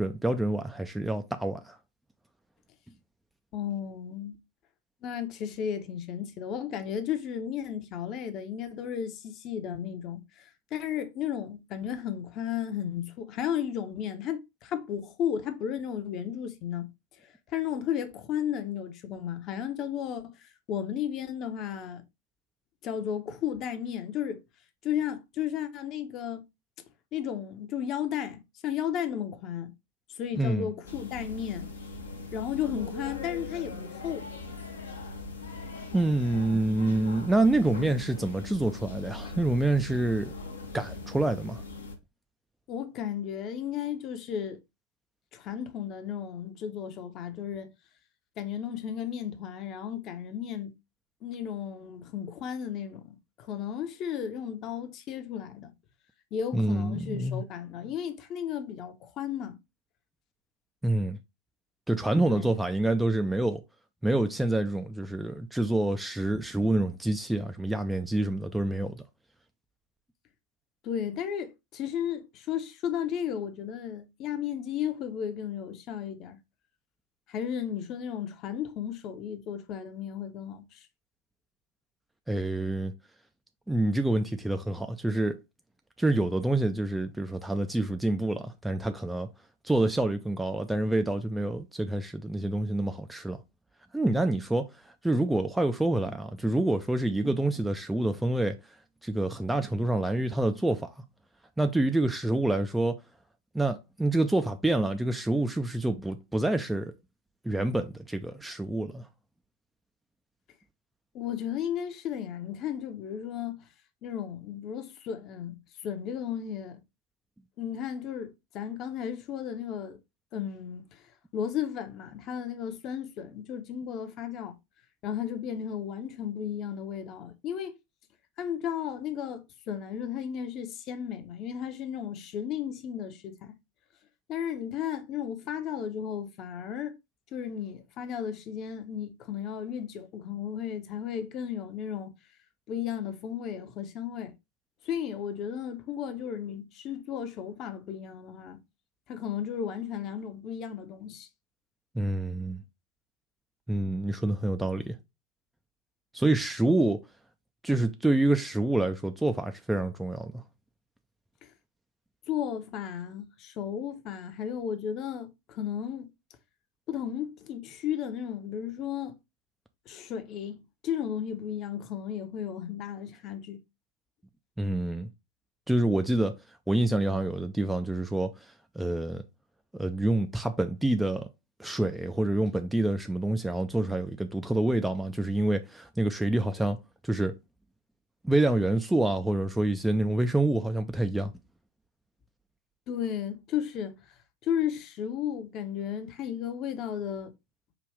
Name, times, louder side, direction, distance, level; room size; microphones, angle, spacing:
voice 1, 0.0-1.8 30.4-30.7 35.9-40.3 40.7-41.6 56.5-57.4 60.8-61.2 61.9-63.6 64.0-69.0 82.3-82.9 83.7-85.4 86.0-89.3 89.6-93.4 93.9-98.6 99.0-101.0 101.6-103.0 103.5-106.9 107.4-109.1 151.9-152.6 153.7-155.0 156.1-157.0 157.6-160.4 174.6-175.1 175.7-176.3 176.7-179.2 179.7-181.3 181.6-186.8 187.0-187.3 188.2-191.3, right 1 dB, 5° right, 0.4 m, -27 dB
voice 2, 3.5-4.4 5.0-16.9 17.5-20.3 20.7-22.0 22.8-24.4 24.8-26.4 27.1-29.7 30.1-31.7 32.3-34.3 42.7-44.6 45.3-47.7 48.4-50.7 51.2-55.7 56.3-59.6 62.3-62.5 70.8-76.4 77.3-80.9 111.1-113.6 114.0-115.6 115.8-116.8 117.6-120.0 120.3-120.8 121.3-124.5 125.0-127.7 128.4-133.5 134.3-136.9 137.3-142.1 142.7-144.3 144.8-148.6 149.1-151.3 162.3-166.1 166.9-169.2 169.9-173.6 192.9-193.9 194.4-197.3, left 9 dB, 35° left, 0.7 m, -34 dB
sound 1, 30.8-42.0, left 3 dB, 70° left, 0.8 m, -40 dB
4.9 x 2.5 x 3.2 m
figure-of-eight pair, 90°, 0 cm